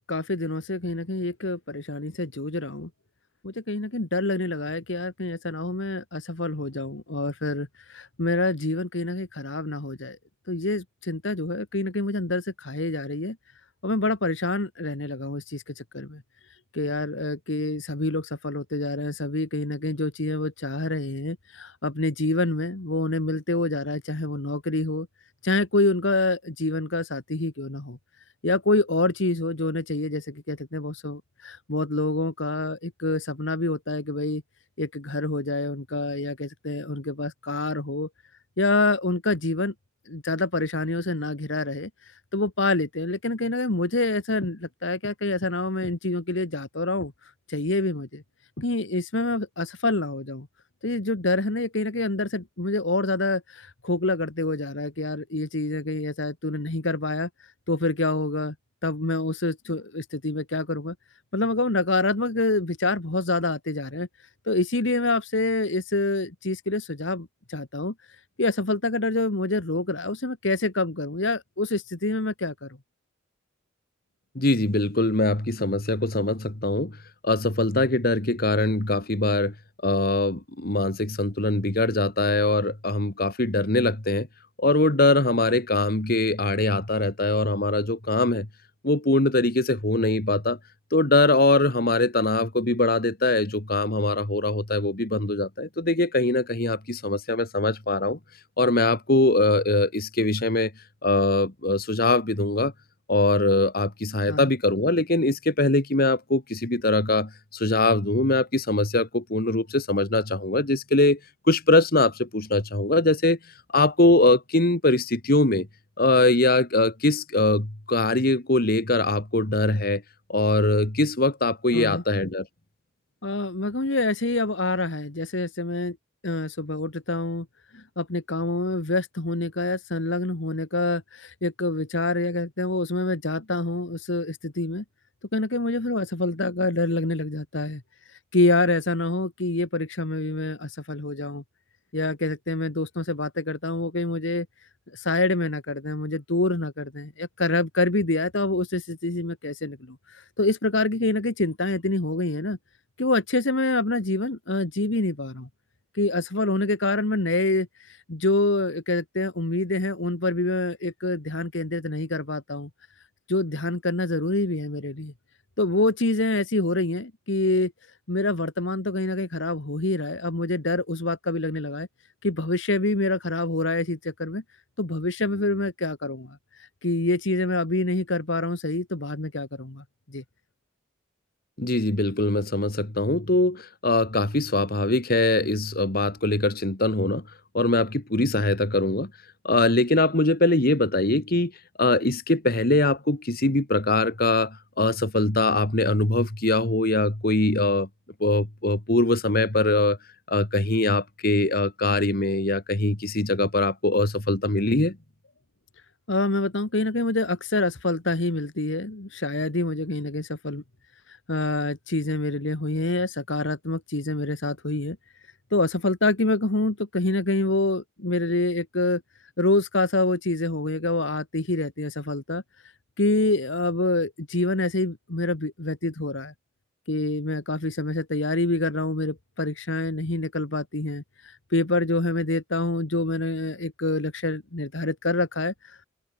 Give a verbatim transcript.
काफ़ी दिनों से कहीं न कहीं एक परेशानी से जूझ रहा हूँ। मुझे कहीं न कहीं डर लगने लगा है कि यार कहीं ऐसा ना हो मैं असफल हो जाऊँ और फिर मेरा जीवन कहीं न कहीं खराब ना हो जाए। तो ये चिंता जो है कहीं न कहीं मुझे अंदर से खाए जा रही है और मैं बड़ा परेशान रहने लगा हूँ इस चीज़ के चक्कर में कि यार अ, कि सभी लोग सफल होते जा रहे हैं, सभी कहीं न कहीं जो चीज़ें वो चाह रहे हैं अपने जीवन में वो उन्हें मिलते हुए जा रहा है, चाहे वो नौकरी हो, चाहे कोई उनका जीवन का साथी ही क्यों ना हो या कोई और चीज़ हो जो उन्हें चाहिए। जैसे कि कह सकते हैं बहुत सो बहुत लोगों का एक सपना भी होता है कि भई एक घर हो जाए उनका या कह सकते हैं उनके पास कार हो या उनका जीवन ज़्यादा परेशानियों से ना घिरा रहे, तो वो पा लेते हैं। लेकिन कहीं न कहीं मुझे ऐसा लगता है क्या कहीं ऐसा ना हो मैं इन चीज़ों के लिए जा तो रहा हूँ, चाहिए भी मुझे, कहीं इसमें मैं असफल ना हो जाऊँ। तो ये जो डर है ना ये कहीं न कहीं अंदर से मुझे और ज़्यादा खोखला करते हुए जा रहा है कि यार ये चीज़ें कहीं ऐसा तूने नहीं कर पाया, तो फिर क्या होगा? तब मैं उस जो स्थिति में क्या करूँगा? मतलब मैं कहूँ नकारात्मक विचार बहुत ज़्यादा आते जा रहे हैं। तो इसीलिए मैं आपसे इस चीज़ के लिए सुझाव चाहता हूँ कि असफलता का डर जो मुझे रोक रहा है, उसे मैं कैसे कम करूँ या उस स्थिति में मैं क्या करूँ? जी, जी, बिल्कुल, मैं आपकी समस्या को समझ सकता हूँ। असफलता के डर के कारण काफ़ी बार अ, मानसिक संतुलन बिगड़ जाता है और हम काफ़ी डरने लगते हैं और वो डर हमारे काम के आड़े आता रहता है और हमारा जो काम है, वो पूर्ण तरीके से हो नहीं पाता। तो डर और हमारे तनाव को भी बढ़ा देता है, जो काम हमारा हो रहा होता है, वो भी बंद हो जाता है। तो देखिए, कहीं न कहीं आपकी समस्या मैं समझ पा रहा हूँ और मैं आपको अ अ, इसके विषय में अ अ, सुझाव भी दूँगा और आपकी सहायता हाँ। भी करूँगा, लेकिन इसके पहले कि मैं आपको किसी भी तरह का सुझाव दूँ, मैं आपकी समस्या को पूर्ण रूप से समझना चाहूँगा, जिसके लिए कुछ प्रश्न आपसे पूछना चाहूँगा। जैसे आपको अ, किन परिस्थितियों में अ, या अ, किस अ, कार्य को लेकर आपको डर है और किस वक़्त आपको ये हाँ। आता है डर? अ, मैं कहूँ ये ऐसे ही अब आ रहा है, जैसे-जैसे मैं अ, सुबह उठता हूँ, अपने कामों में व्यस्त होने का या संलग्न होने का एक विचार या कह सकते हैं वो उसमें मैं जाता हूँ उस स्थिति में, तो कहीं न कहीं मुझे फिर असफलता का डर लगने लग जाता है, कि यार ऐसा ना हो कि ये परीक्षा में भी मैं असफल हो जाऊँ। या कह सकते हैं मैं दोस्तों से बातें करता हूँ, वो कहीं मुझे साइड में ना कर दें, मुझे दूर ना कर दें या कर अब कर भी दिया है तो अब उस स्थिति से मैं कैसे निकलूँ? तो इस प्रकार की कहीं न कहीं चिंताएँ इतनी हो गई हैं ना कि वो अच्छे से मैं अपना जीवन अ, जी भी नहीं पा रहा हूँ, कि असफल होने के कारण मैं नए जो कह सकते हैं उम्मीदें हैं, उन पर भी मैं एक ध्यान केंद्रित नहीं कर पाता हूँ, जो ध्यान करना ज़रूरी भी है मेरे लिए। तो वो चीज़ें ऐसी हो रही हैं कि मेरा वर्तमान तो कहीं न कहीं खराब हो ही रहा है। अब मुझे डर उस बात का भी लगने लगा है कि भविष्य भी मेरा खराब हो रहा है इसी चक्कर में, तो भविष्य में फिर मैं क्या करूँगा? कि ये चीज़ें मैं अभी नहीं कर पा रहा हूँ सही, तो बाद में क्या करूँगा? जी। जी, जी, बिल्कुल, मैं समझ सकता हूँ। तो अ, काफ़ी स्वाभाविक है इस अ, बात को लेकर चिंतन होना और मैं आपकी पूरी सहायता करूँगा। अ, लेकिन आप मुझे पहले ये बताइए कि अ, इसके पहले आपको किसी भी प्रकार का असफलता आपने अनुभव किया हो या कोई अ, प प पूर्व समय पर अ अ, कहीं आपके अ, कार्य में या कहीं किसी जगह पर आपको असफलता मिली है? अ, मैं बताऊँ कहीं न कहीं मुझे अक्सर असफलता ही मिलती है। शायद ही मुझे कहीं न कहीं सफल अ, चीज़ें मेरे लिए हुई हैं या सकारात्मक चीज़ें मेरे साथ हुई हैं। तो असफलता की मैं कहूँ तो कहीं न कहीं वो मेरे लिए एक रोज़ का सा वो चीज़ें हो गई हैं कि वो आती ही रहती है असफलता कि अब जीवन ऐसे ही मेरा बी व्यतीत हो रहा है कि मैं काफ़ी समय से तैयारी भी कर रहा हूँ, मेरी परीक्षाएँ नहीं निकल पाती हैं। पेपर जो है मैं देता हूँ, जो मैंने एक लक्ष्य निर्धारित कर रखा है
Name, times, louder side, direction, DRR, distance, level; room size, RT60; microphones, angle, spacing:
voice 1, 0.0-2.9 3.4-10.2 10.5-13.4 13.8-16.2 16.7-25.1 25.4-28.0 28.4-34.4 34.8-38.1 38.6-39.7 40.1-41.9 42.3-47.1 47.5-48.2 48.6-50.5 50.8-57.3 57.7-58.5 58.8-60.9 61.3-64.1 64.5-67.9 68.4-72.8 104.3-104.5 121.7-122.0 123.2-126.0 126.2-127.5 127.7-134.8 135.3-137.8 138.3-141.4 141.9-144.5 144.9-152.6 153.0-155.5 155.9-162.7 163.3-165.1 165.6-167.7 168.1-171.9 172.2-174.4 174.8-179.8 180.1-180.2 206.1-210.6 211.1-215.0 215.5-219.0 219.4-222.4 223.0-226.3 226.9-235.9, left 2 dB, 65° left, 1.6 m, -26 dB
voice 2, 74.4-76.9 77.2-79.5 79.8-84.3 84.6-88.5 88.8-90.6 90.9-98.2 98.6-100.7 101.0-102.7 103.1-111.2 111.5-113.4 113.7-115.7 116.0-120.0 120.3-122.5 181.6-187.2 187.5-189.1 189.4-191.5 191.8-197.9 198.2-200.0 200.3-205.0, left 2 dB, 50° left, 2.0 m, -22 dB
open air
head